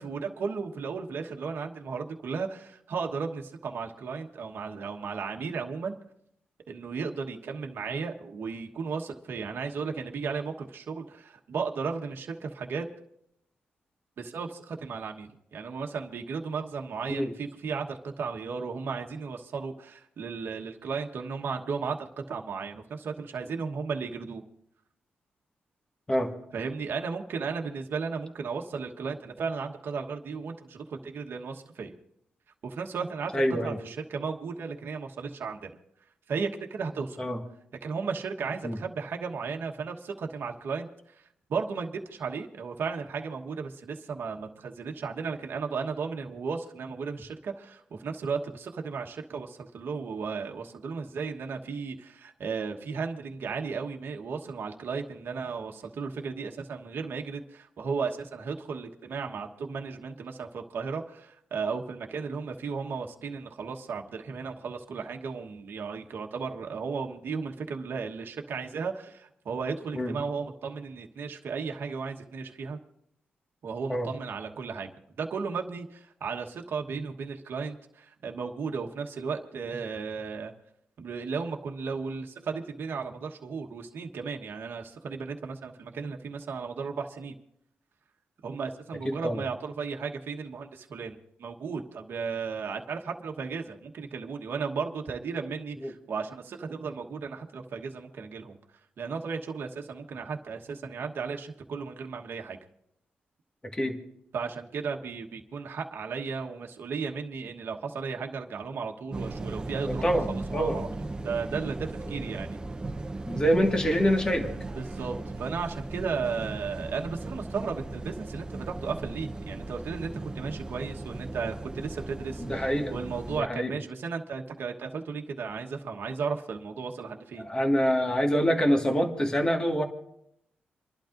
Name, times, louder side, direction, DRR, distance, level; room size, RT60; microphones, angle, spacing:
voice 1, 0.0-6.0 6.7-12.9 14.2-24.4 26.5-31.9 32.6-35.8 36.3-37.2 37.8-72.8 73.6-74.9 75.2-80.5 81.0-87.3 88.4-98.6 99.0-102.6 104.3-110.9 111.2-112.6 114.8-127.5, right 5 dB, 70° right, 2 dB, 1.2 m, -35 dB
voice 2, 33.3-33.8 37.2-37.4 38.6-38.8 70.0-70.1 73.9-74.1 89.1-89.4 95.8-95.9 103.7-104.0 109.9-110.8 113.3-114.5 122.5-123.0 123.4-123.7 127.4-129.8, equal, 20° left, 3 dB, 1.8 m, -26 dB
sound 1, 109.1-123.4, right 2 dB, 20° right, 0.8 m, -37 dB
29.0 x 11.5 x 2.6 m, 0.74 s
cardioid pair, 100°, 4 cm